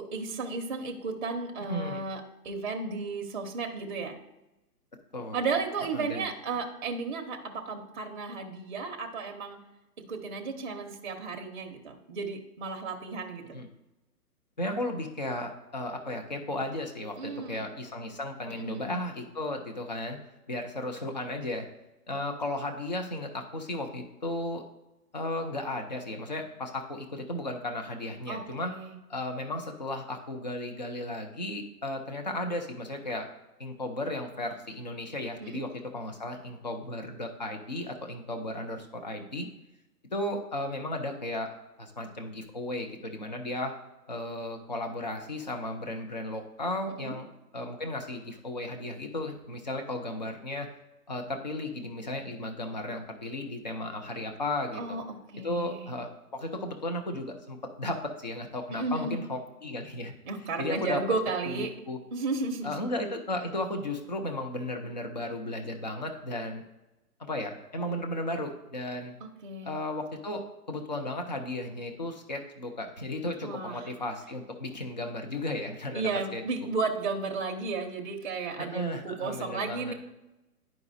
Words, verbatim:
iseng-iseng ikutan, Mhm. eee, event di sosmed gitu ya? Betul, Padahal itu heeh, dan event-nya, eee, ending-nya ka apakah karena hadiah atau emang ikutin aja challenge setiap harinya gitu? Jadi malah latihan gitu? Mhm. Sebenarnya aku lebih kayak, eee, apa ya, kepo aja sih waktu itu, kayak Mmm, iseng-iseng pengen mhm nyoba, "Ah, mhm. ikut," gitu kan, biar seru-seruan aja. Eee, kalau hadiah seinget aku sih waktu itu, eee, nggak ada sih, maksudnya pas aku ikut itu bukan karena hadiahnya, cuma, Oke. eee, memang setelah aku gali-gali lagi, eee, ternyata ada sih, maksudnya kayak Inktober yang versi Indonesia ya, jadi Mhm. waktu itu kalau nggak salah inktober.id atau inktober_id, itu, eee, memang ada kayak, eee, semacam giveaway gitu, di mana dia, eee, kolaborasi sama brand-brand lokal yang, Mhm. eee, mungkin ngasih giveaway hadiah gitu. Misalnya kalau gambarnya, eee, terpilih gini, misalnya lima gambar yang terpilih di tema hari apa gitu. Oh, oke. Itu, eee, waktu itu kebetulan aku juga sempet dapet sih, nggak tahu Mhm kenapa, mungkin mhm. hoki kali ya. Oh, Jadi karena aku dapet jago satu kali. buku eee, enggak, itu, eee, itu aku justru memang bener-bener baru belajar banget dan, apa ya, emang bener-bener baru dan, Oke. eee, waktu itu kebetulan banget hadiahnya itu sketchbook, Kak. Jadi itu cukup Wah. memotivasi untuk bikin gambar juga ya, karena Iya, dapat bi sketchbook. buat gambar lagi ya, jadi kayak ada Heeh buku heeh, kosong bener lagi nih. banget.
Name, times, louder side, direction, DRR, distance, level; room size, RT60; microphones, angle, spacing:
voice 1, 0.0-4.2 5.3-9.6 10.0-13.6 17.2-17.6 18.5-19.0 28.3-28.9 35.4-35.6 47.0-47.2 54.7-55.9 58.7-59.2 60.2-61.7 62.1-62.9 69.2-69.7 73.4-73.9 75.9-79.9, right 4 dB, 30° right, 3 dB, 0.6 m, -34 dB
voice 2, 1.7-2.0 5.1-5.4 5.9-6.3 13.5-13.7 14.6-20.2 20.5-21.7 22.1-24.6 25.1-28.7 29.1-33.3 33.6-39.5 40.1-41.5 41.8-43.7 44.1-47.3 47.5-50.7 51.1-55.0 55.4-60.1 60.6-61.0 61.4-62.0 62.6-66.7 67.2-69.2 69.6-76.4 78.6-79.9, left 1 dB, 30° left, 4 dB, 0.4 m, -35 dB
10.5 x 4.9 x 2.6 m, 0.98 s
hypercardioid pair, 150°, 48 cm